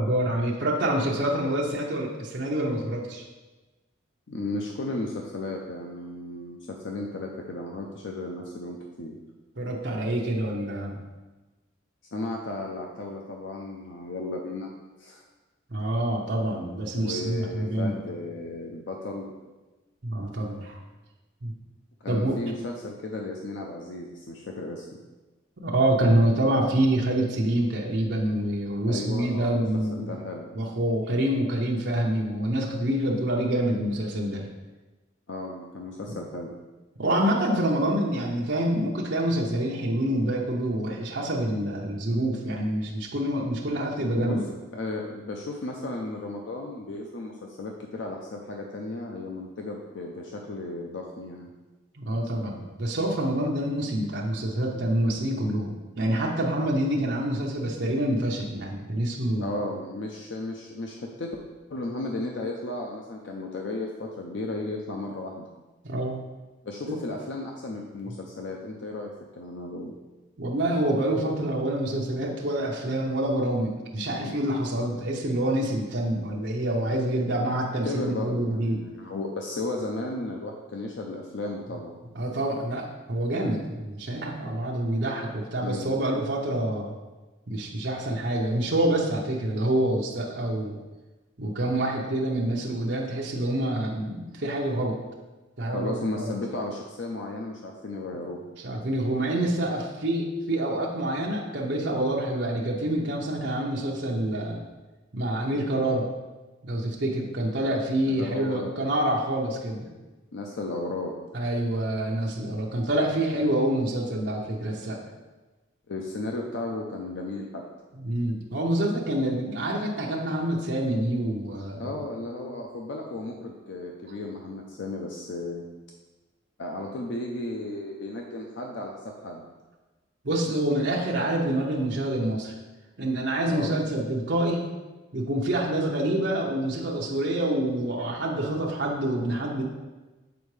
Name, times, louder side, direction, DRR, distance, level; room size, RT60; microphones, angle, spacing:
voice 1, 0.0-3.2 9.6-11.0 15.7-18.0 20.0-20.8 21.4-21.5 22.1-22.4 25.6-30.2 30.5-34.5 36.1-36.2 37.0-44.4 52.0-59.5 65.8-66.2 70.4-78.8 82.1-86.9 87.5-90.8 91.4-95.0 95.6-96.3 98.6-104.6 105.1-106.1 106.6-109.9 111.3-115.0 118.0-122.0 130.2-132.5 133.0-134.6 135.1-139.6, right 1 dB, 60° right, -2 dB, 0.7 m, -27 dB
voice 2, 4.3-9.1 12.1-14.7 15.0-15.2 16.9-19.3 22.0-24.9 28.8-29.6 29.9-30.5 35.3-36.5 44.1-44.4 44.7-47.3 47.6-51.5 59.4-61.4 61.7-65.5 66.6-69.9 77.8-81.9 85.6-85.9 95.7-98.4 108.1-109.0 110.3-111.1 115.9-117.6 121.8-125.6 126.6-129.4 133.5-133.8, left 2 dB, 65° left, 1 dB, 0.5 m, -34 dB
7.0 x 4.4 x 3.2 m, 1.2 s
head